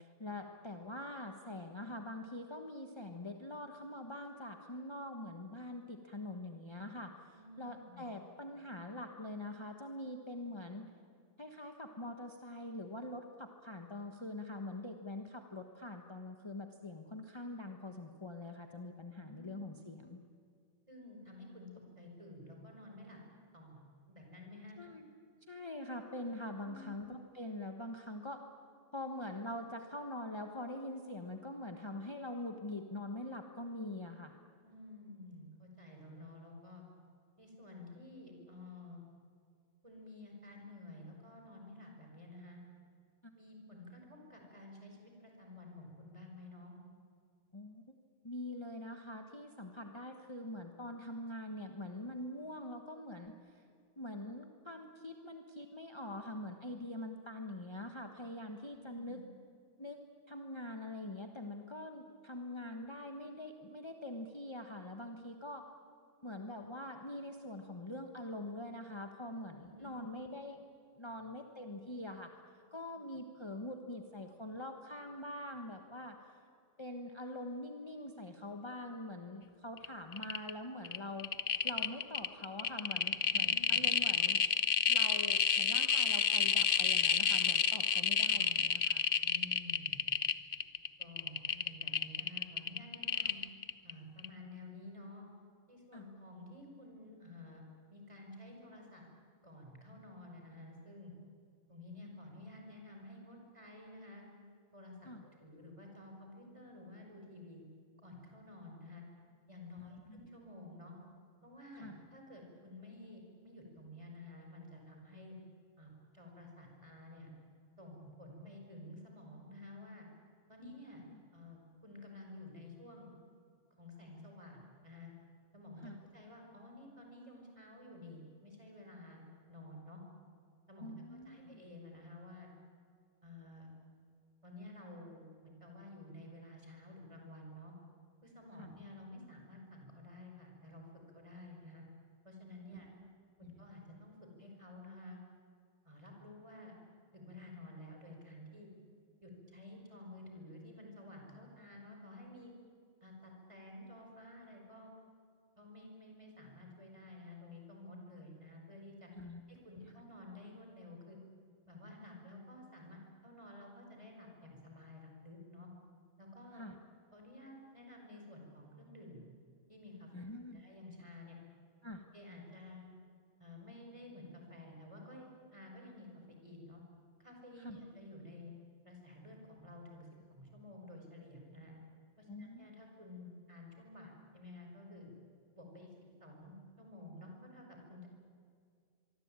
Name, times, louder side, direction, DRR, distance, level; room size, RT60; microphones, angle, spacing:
voice 1, 0.0-10.8 11.4-20.2 24.8-25.1 25.5-28.4 28.9-34.4 43.2-43.3 47.5-47.8 48.2-53.6 54.0-59.2 59.8-60.0 60.3-65.6 66.2-70.6 70.9-72.3 72.7-76.4 76.8-81.3 81.6-84.4 84.9-89.0 95.9-96.0 105.1-105.2 109.8-110.2 111.7-111.9 120.6-121.2 125.8-126.0 130.8-131.6 138.6-138.7 142.7-142.8 143.4-143.5 159.1-159.4 166.5-166.7 170.1-170.6 171.8-172.0 177.6-177.8 182.3-182.7, left 1 dB, 25° left, 4 dB, 1.3 m, -44 dB
voice 2, 7.3-8.1 19.2-19.6 20.9-23.2 23.5-24.8 26.5-27.1 34.6-36.8 37.4-39.0 39.8-42.6 43.4-46.8 58.7-59.2 69.6-70.0 83.3-83.8 88.3-88.4 89.2-90.0 91.0-93.4 93.8-95.3 95.7-97.6 97.9-99.0 99.4-101.1 101.7-104.3 104.7-105.1 105.4-107.6 108.0-109.0 109.5-111.0 111.4-115.4 115.8-117.3 117.8-120.1 120.5-121.0 121.3-123.1 123.8-125.1 125.5-129.2 129.5-130.0 130.7-132.5 133.2-133.7 134.4-137.7 138.2-140.9 141.1-141.8 142.2-142.9 143.4-145.2 145.8-146.8 147.1-148.7 149.2-152.5 153.0-154.9 155.6-159.1 159.5-161.2 161.7-165.7 166.2-166.7 167.1-169.2 169.7-170.1 170.4-171.4 172.1-172.9 173.4-176.8 177.2-178.5 178.8-181.8 182.2-185.1 185.5-185.9 186.2-188.1, left 2 dB, 25° right, 1 dB, 5.5 m, -52 dB
sound 1, 79.8-79.9 80.1-80.5 80.8-93.9 94.2-94.3, left 7 dB, 50° left, 1.0 m, -30 dB
24.0 x 24.0 x 9.0 m, 2.2 s
omnidirectional pair, 1.2 m